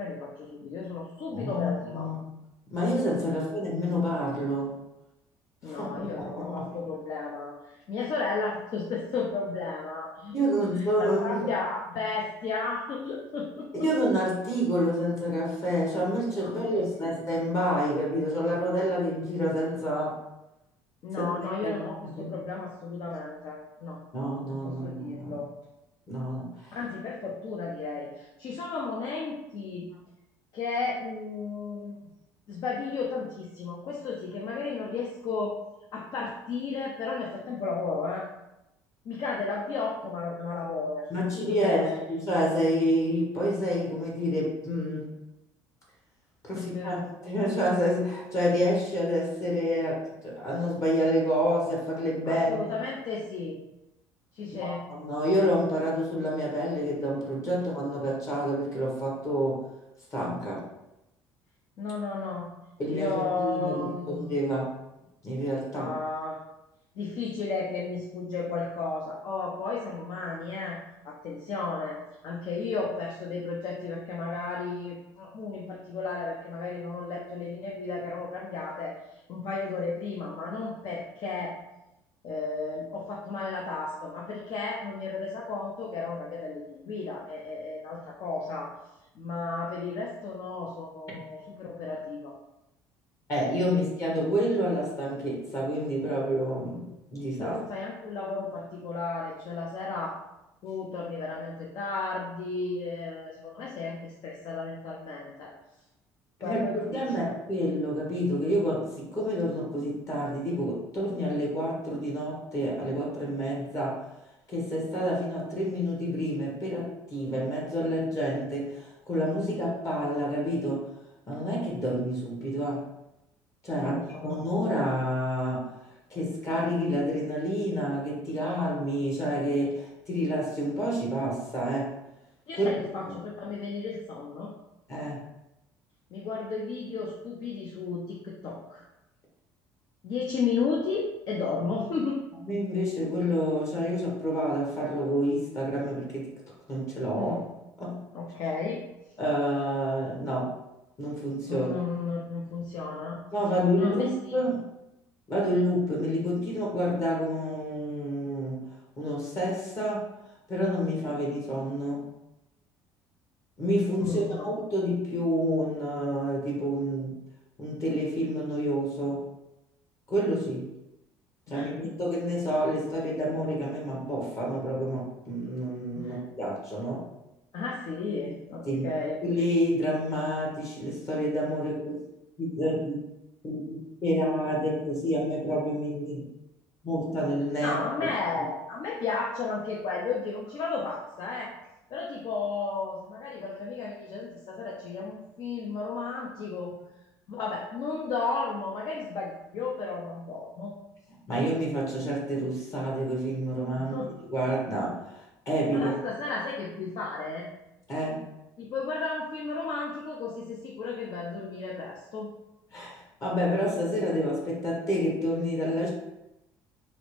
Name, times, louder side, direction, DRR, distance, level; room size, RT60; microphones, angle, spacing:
voice 1, 0.0-2.1 3.3-3.4 5.6-10.3 10.6-13.9 16.4-17.2 21.0-24.0 24.5-25.5 26.7-29.9 30.5-32.0 32.5-35.6 35.9-38.3 39.0-42.0 46.5-47.1 52.3-53.6 54.3-54.9 61.8-62.5 62.9-64.3 65.7-66.4 67.0-70.8 71.0-72.0 72.2-81.6 82.2-88.7 89.1-92.3 97.4-100.2 100.6-105.5 106.4-107.4 123.7-124.3 132.5-134.5 136.1-138.9 140.0-142.2 147.1-147.5 148.1-148.8 151.5-153.2 153.8-154.3 164.1-164.5 171.5-171.9 175.9-176.2 177.5-179.2 187.6-191.5 191.9-196.7 197.3-200.7 201.3-201.4 203.8-204.1 205.7-207.5 208.6-212.3, left 4 dB, 55° left, -2 dB, 0.5 m, -33 dB
voice 2, 1.3-2.2 2.7-4.8 5.6-6.7 10.3-11.5 13.7-20.2 21.2-22.4 24.1-25.4 26.1-26.8 41.1-45.1 46.4-52.7 54.6-59.6 60.1-60.6 62.8-64.7 65.2-65.9 91.1-91.2 93.3-97.6 106.4-114.0 114.5-120.8 121.3-122.8 123.6-124.0 124.2-125.7 126.1-131.9 132.5-132.7 134.9-135.2 142.5-146.3 146.7-147.3 147.8-148.0 149.2-150.5 151.0-151.7 153.3-154.1 154.3-154.6 155.3-158.6 159.0-160.1 160.5-162.0 163.6-167.1 167.6-169.3 170.1-170.7 171.5-177.0 178.7-178.9 179.2-182.0 182.4-183.0 183.4-186.2 186.8-187.8 201.3-205.9 207.9-208.2 212.7-215.9, equal, 40° left, -3 dB, 1.0 m, -29 dB
2.7 x 2.0 x 3.0 m, 0.91 s
hypercardioid pair, 70°, 8 cm